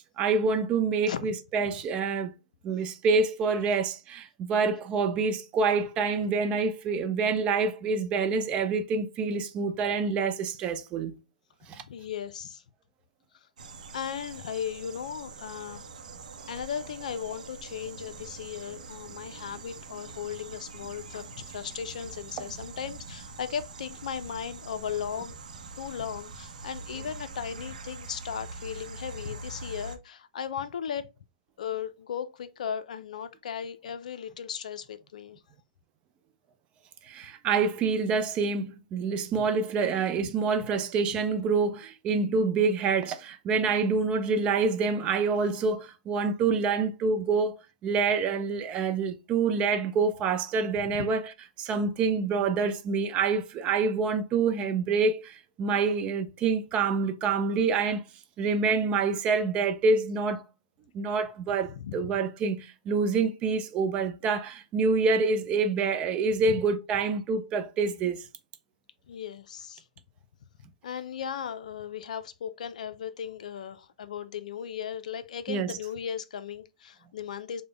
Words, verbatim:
I want to make this space, uh, space for rest, work, hobbies, quiet time. When I fe- when life is balanced, everything feels smoother and less stressful. Yes. And I, you know, uh, another thing I want to change uh, this year, uh, my habit of holding a small frust- frustrations inside. Sometimes I kept think my mind over long, too long, and even a tiny thing start feeling heavy. This year, I want to let uh, go quicker and not carry every little stress with me. I feel the same. Small, fr- uh, small frustration grow into big heads. When I do not realize them, I also want to learn to go let uh, uh, to let go faster. Whenever something bothers me, I f- I want to have break my uh, think calm, calmly and remind myself that is not not worth worthing losing peace over the new year is a ba- is a good time to practice this. Yes. And yeah, uh, we have spoken everything uh, about the new year. Like again, the Yes. new year is coming. The month is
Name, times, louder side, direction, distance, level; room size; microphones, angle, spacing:
voice 1, 0.2-2.3 2.6-11.2 11.7-11.8 37.0-47.5 47.8-51.2 51.6-58.0 58.4-60.4 60.9-68.2 75.5-75.8, right 4 dB, 25° right, 0.5 m, -27 dB
voice 2, 11.9-12.6 13.9-15.9 16.5-25.4 25.8-31.1 31.6-35.4 39.3-39.4 50.8-51.1 61.7-62.2 69.1-69.8 70.8-77.6, left 8 dB, 65° left, 0.5 m, -36 dB
sound 1, 13.6-30.0, right 3 dB, 70° right, 0.7 m, -44 dB
5.0 x 2.2 x 3.2 m
hypercardioid pair, 125°, 4 cm